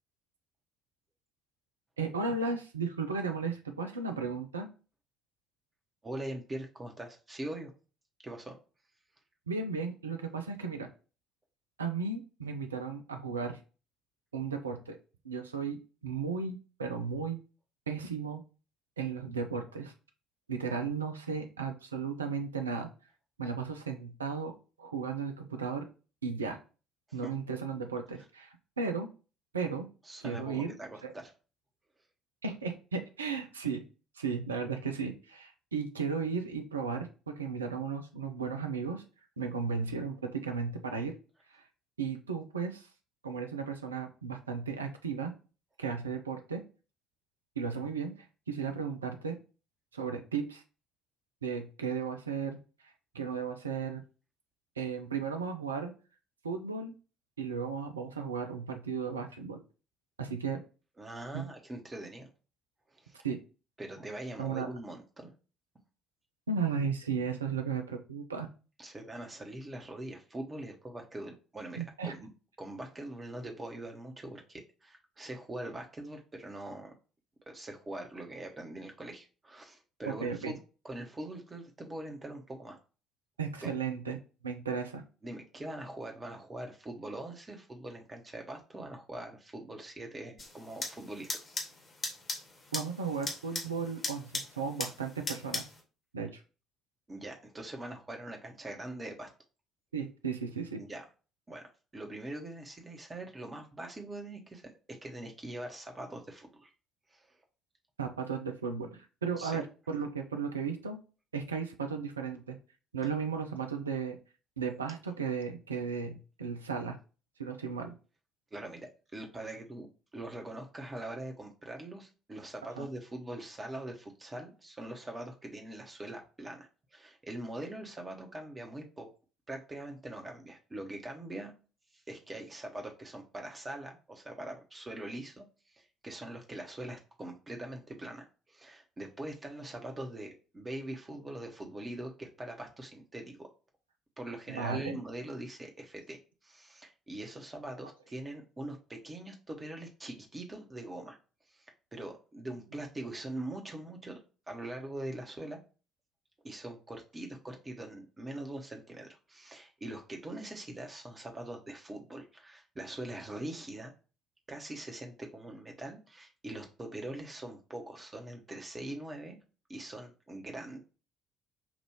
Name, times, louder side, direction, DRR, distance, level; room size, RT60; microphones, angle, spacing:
voice 1, 2.0-4.7 9.5-10.9 11.8-13.6 14.3-15.0 15.2-17.4 17.9-18.4 19.0-19.9 20.5-22.9 23.4-24.5 24.8-25.9 26.2-26.6 27.1-29.1 29.5-29.9 30.2-30.7 31.0-31.1 32.4-33.8 34.2-39.0 39.4-41.1 41.5-41.6 42.0-42.9 43.2-45.3 45.8-46.6 47.6-48.1 48.5-49.4 49.9-50.6 51.4-52.6 53.1-54.0 54.8-55.9 56.4-56.9 57.4-59.6 60.2-60.6 61.3-61.5 63.2-63.4 64.4-64.7 66.5-68.5 71.8-72.1 80.0-80.5 83.4-84.2 84.4-85.0 92.7-95.7 96.1-96.4 99.9-100.8 108.0-111.0 111.3-112.6 112.9-114.2 114.6-117.0 117.4-117.9 122.8-122.9 144.5-145.0, right 5 dB, 80° right, 6 dB, 0.5 m, -35 dB
voice 2, 6.0-7.7 8.2-8.5 27.1-27.3 30.1-31.3 61.0-62.3 63.0-63.2 63.8-65.3 68.8-72.2 72.6-76.9 77.5-80.6 80.8-82.8 83.6-83.7 85.2-91.4 97.1-99.3 100.8-101.0 101.5-101.6 101.9-104.7 105.0-106.7 107.1-107.3 109.4-109.6 118.5-119.9 120.1-129.1 129.5-131.5 131.9-135.4 135.7-143.5 144.2-146.2 146.4-151.2 151.5-151.6 151.9-154.2 154.5-155.6 156.4-163.9 164.5-169.4 169.7-170.8, right 1 dB, 20° right, 2 dB, 1.1 m, -42 dB
sound 1, 90.4-95.8, left 2 dB, 35° left, 1.4 m, -39 dB
6.1 x 2.6 x 3.1 m, 0.34 s
figure-of-eight pair, 55°, 0 cm